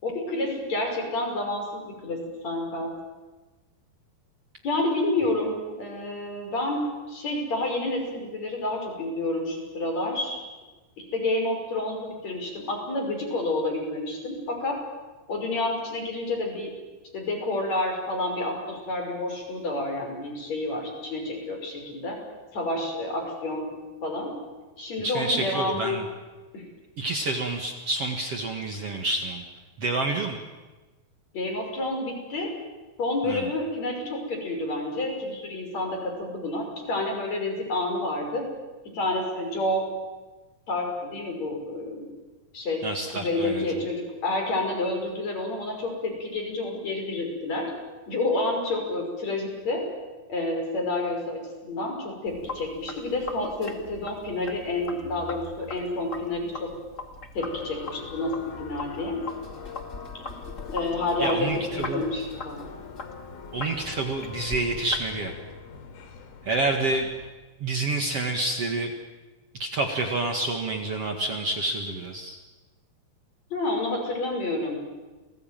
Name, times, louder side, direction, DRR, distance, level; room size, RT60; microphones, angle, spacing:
voice 1, 0.0-2.9 4.6-10.4 11.1-14.8 15.3-16.7 17.1-22.2 22.5-23.7 24.0-24.4 24.8-26.0 26.5-26.6 31.3-32.5 33.0-38.5 38.9-39.9 40.7-42.1 42.5-47.7 48.1-49.9 50.3-56.7 57.3-59.3 60.7-62.7 73.5-74.8, left 2 dB, 45° left, 2 dB, 6.8 m, -29 dB
voice 2, 25.0-26.0 27.0-29.4 29.8-30.4 33.3-33.5 42.8-43.7 61.2-62.0 63.5-65.3 66.4-67.1 67.6-68.9 69.6-72.4, right 2 dB, 45° right, 3 dB, 2.5 m, -28 dB
Sink (filling or washing), 52.3-65.1, left 3 dB, 25° left, 1.8 m, -41 dB
sound 1, 57.4-67.3, left 6 dB, 80° left, 4.1 m, -42 dB
29.5 x 20.0 x 9.2 m, 1.2 s
omnidirectional pair, 4.3 m